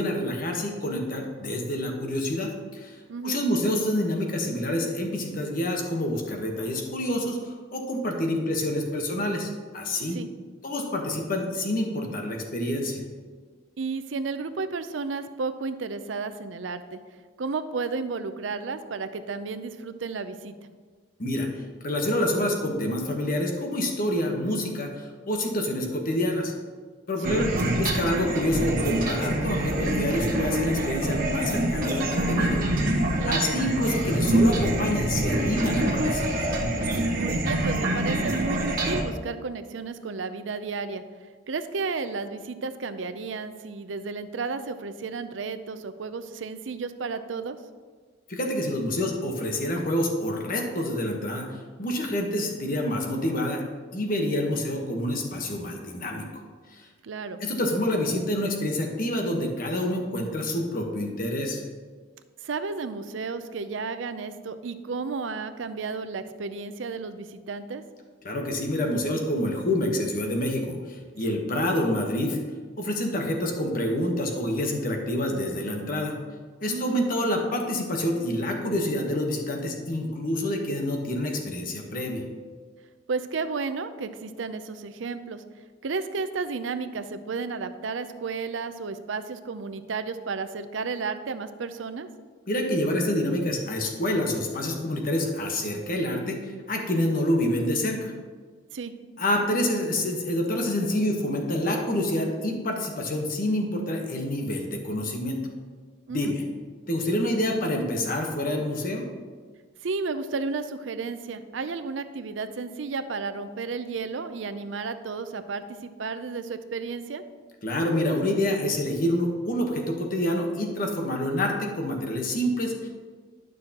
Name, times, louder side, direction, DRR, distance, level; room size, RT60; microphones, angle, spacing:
voice 1, 0.0-3.0 3.2-7.4 7.7-10.2 10.6-13.0 21.2-21.5 21.8-26.5 27.1-32.6 33.3-36.5 48.3-53.6 53.9-56.4 56.7-56.8 57.4-61.6 68.2-72.4 72.8-76.1 76.6-82.2 92.5-98.1 99.2-105.4 106.1-106.4 106.9-109.1 117.6-122.9, left 1 dB, 50° left, 2 dB, 1.2 m, -27 dB
voice 2, 3.1-3.4 10.1-10.3 13.8-17.0 17.4-20.6 27.2-27.4 33.2-33.6 37.0-41.0 41.5-47.6 57.0-57.4 62.4-67.8 71.3-71.4 76.7-77.0 83.1-85.4 85.8-92.1 98.7-98.9 106.1-106.3 109.8-117.2, right 4 dB, 75° right, 11 dB, 0.5 m, -32 dB
sound 1, 27.2-39.0, right 1 dB, 50° right, 1.4 m, -25 dB
11.5 x 6.2 x 2.9 m, 1.5 s
head